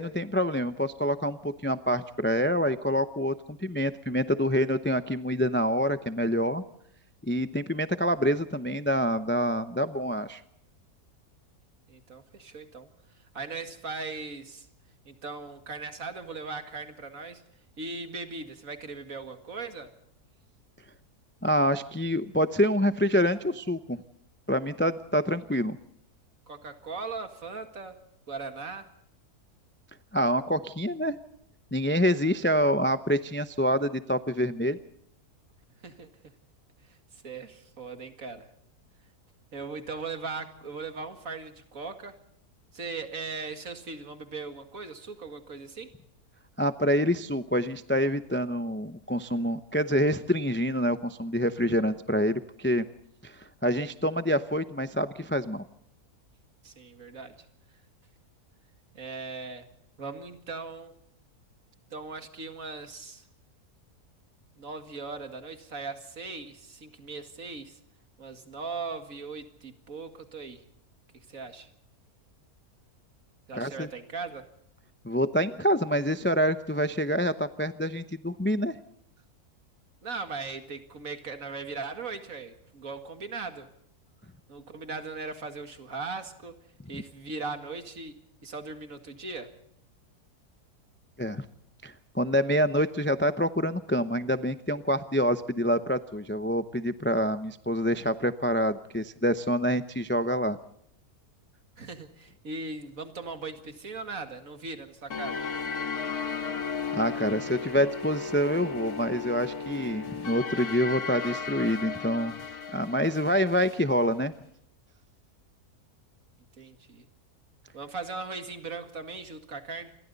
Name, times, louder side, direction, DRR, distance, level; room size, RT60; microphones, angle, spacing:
voice 1, 0.0-6.6 7.3-10.4 21.4-24.0 24.5-25.8 30.1-31.2 31.7-34.8 46.6-52.8 53.2-55.6 73.6-73.9 75.0-78.8 86.9-87.0 91.2-91.5 91.8-100.6 106.9-112.4 112.7-114.3, equal, 15° left, 11 dB, 0.4 m, -26 dB
voice 2, 11.9-12.9 13.3-14.7 15.1-17.4 17.8-19.9 26.5-28.0 28.3-28.9 35.8-36.1 36.9-38.5 39.5-42.2 42.7-45.9 56.6-57.4 58.9-59.7 60.0-61.0 61.9-63.3 64.6-67.8 68.2-70.6 71.3-71.7 73.5-74.5 80.0-83.7 84.5-86.6 86.9-89.6 101.8-105.5 116.6-117.0 117.7-119.9, right 4 dB, 60° right, 7 dB, 2.4 m, -39 dB
sound 1, 105.1-113.9, left 5 dB, 75° left, 2.1 m, -35 dB
28.0 x 23.0 x 4.1 m, 0.75 s
omnidirectional pair, 1.6 m